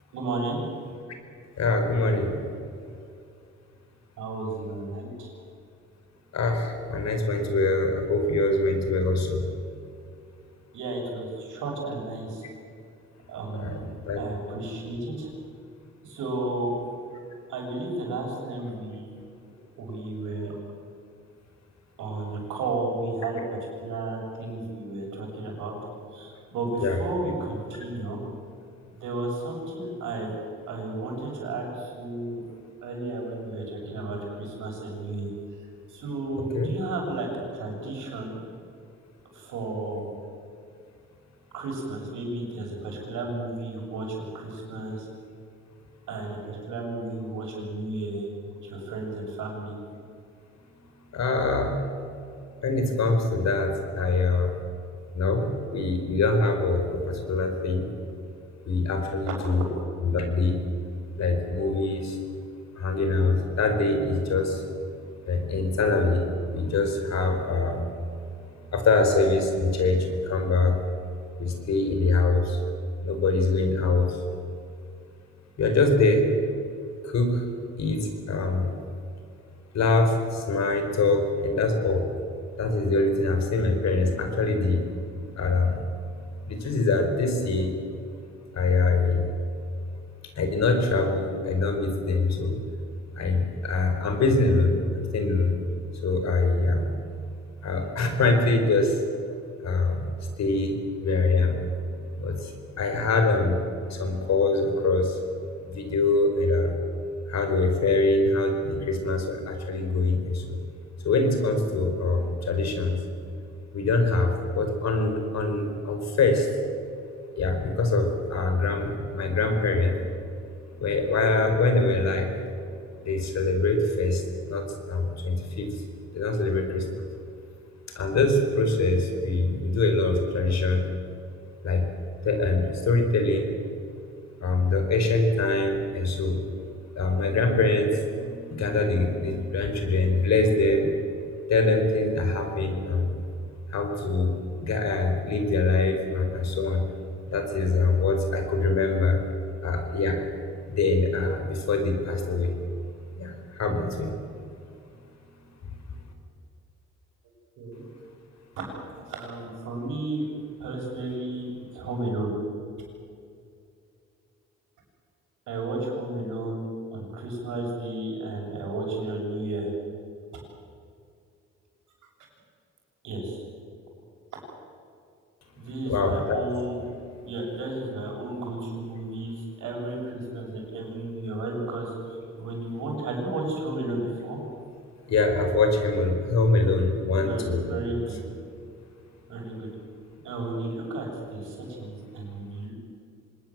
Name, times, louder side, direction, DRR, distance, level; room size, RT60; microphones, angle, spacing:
voice 1, 0.1-0.6 4.2-5.3 10.7-12.4 13.3-13.9 14.2-15.3 16.0-16.7 17.5-19.1 19.8-20.5 22.0-25.8 26.1-28.2 28.9-30.3 30.7-32.4 32.8-37.3 37.5-38.4 39.3-40.1 41.5-45.1 46.1-48.3 48.6-49.8 157.6-157.8 158.6-158.7 159.1-160.3 160.6-162.3 165.5-169.7 170.3-170.4 173.0-173.4 175.6-176.8 177.2-184.4 187.1-188.2 189.3-189.7 190.2-192.7, right 2 dB, 85° right, 0 dB, 7.5 m, -33 dB
voice 2, 1.6-2.4 6.3-9.4 13.6-13.8 14.1-14.2 26.8-27.0 36.5-36.7 51.1-51.7 52.6-54.6 55.1-57.9 58.7-59.6 60.0-60.6 61.2-62.2 62.8-64.6 65.3-66.2 66.5-67.8 68.7-70.8 71.4-72.6 73.0-74.2 75.6-76.3 77.0-77.5 77.8-78.7 79.7-82.1 82.6-84.9 85.4-85.8 86.5-87.8 88.5-89.2 90.4-92.6 93.2-95.6 96.0-96.9 97.6-99.0 99.6-100.1 100.4-101.6 102.2-103.6 103.9-105.2 105.6-106.7 107.3-110.6 111.0-113.0 113.7-116.5 117.3-120.1 120.8-122.3 123.0-125.8 126.1-127.0 127.9-130.9 131.6-131.9 132.2-133.5 134.4-136.4 136.9-140.9 141.5-143.1 143.7-144.3 144.6-146.8 147.3-149.2 149.6-150.2 150.7-152.5 153.2-154.2 175.9-176.4 185.1-187.7, left 3 dB, 60° left, 5 dB, 4.9 m, -24 dB
25.5 x 20.0 x 7.8 m, 2.5 s
cardioid pair, 90°, 30 cm